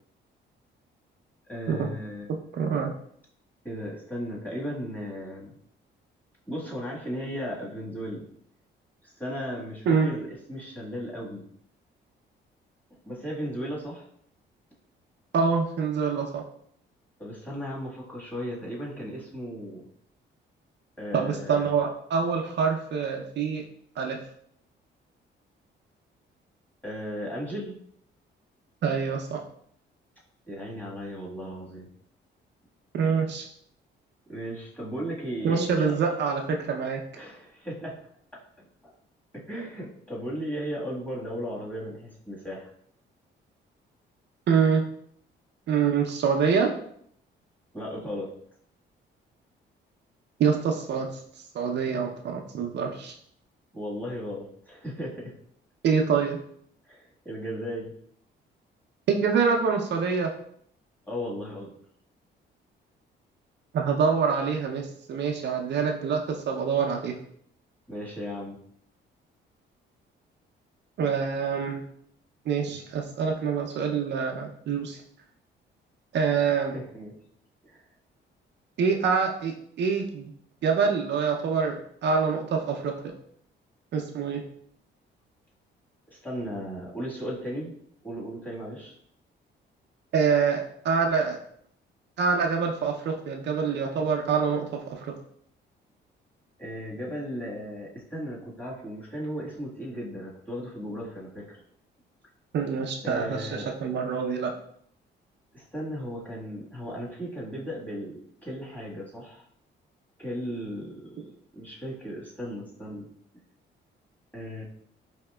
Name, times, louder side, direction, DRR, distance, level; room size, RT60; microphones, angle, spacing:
voice 1, 1.5-2.3 2.7-2.8 3.6-5.5 6.5-8.3 9.0-11.4 13.0-14.1 17.2-19.9 21.0-21.7 26.8-27.8 30.5-31.9 34.3-36.1 37.1-38.0 38.8-38.9 39.3-42.7 47.7-48.3 53.7-55.3 56.8-57.9 61.0-61.7 67.9-68.6 76.6-77.1 77.6-77.8 86.1-87.7 88.0-89.0 96.6-101.6 103.0-103.7 105.5-109.4 110.2-111.3 111.5-113.1 114.3-114.6, equal, 10° left, -5 dB, 1.4 m, -36 dB
voice 2, 2.5-2.9 9.9-10.1 15.3-16.4 21.1-23.6 24.0-24.2 28.8-29.4 32.9-33.5 35.4-36.4 36.7-37.0 44.5-44.8 45.7-46.7 50.4-51.1 51.5-53.1 55.8-56.4 59.1-60.3 63.7-66.2 66.5-67.1 71.0-71.8 72.5-75.0 76.1-76.7 78.8-79.5 79.8-80.3 80.6-82.9 83.9-84.4 90.1-91.4 92.2-94.8 102.5-103.5 103.8-104.5, right 6 dB, 60° right, 2 dB, 0.5 m, -25 dB
4.9 x 2.8 x 2.2 m, 0.66 s
cardioid pair, 90°, 20 cm